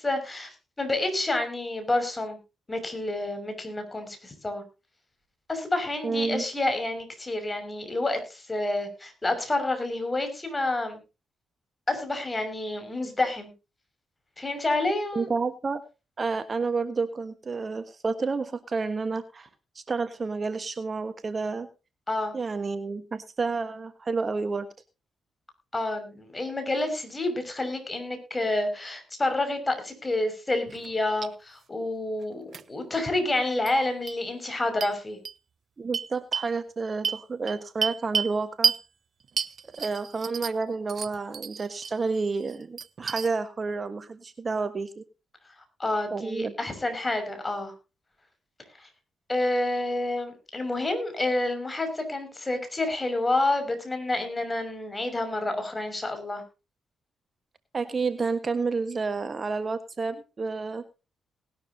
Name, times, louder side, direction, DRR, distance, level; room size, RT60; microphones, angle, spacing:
voice 1, 0.0-2.4 2.7-4.6 5.5-11.0 11.9-13.5 14.4-15.3 22.1-22.3 25.7-35.2 45.8-47.7 48.8-48.9 49.3-56.4, left 2 dB, 20° left, 7 dB, 6.1 m, -29 dB
voice 2, 6.0-6.4 15.1-15.8 16.2-19.5 19.7-21.7 22.3-24.7 35.8-38.7 39.8-45.0 46.1-46.5 57.7-60.8, right 4 dB, 40° right, 11 dB, 1.4 m, -30 dB
sound 1, 30.7-30.9 31.2-31.3 32.5-32.6 33.7-33.8 34.1-34.2 34.8-34.9 35.2-35.3 35.9-36.5 37.0-38.3 38.6-38.8 39.4-40.6 40.9-41.9 42.3-43.3, right 6 dB, 55° right, 0.8 m, -30 dB
19.0 x 12.0 x 2.8 m, 0.30 s
cardioid pair, 70°, 0 cm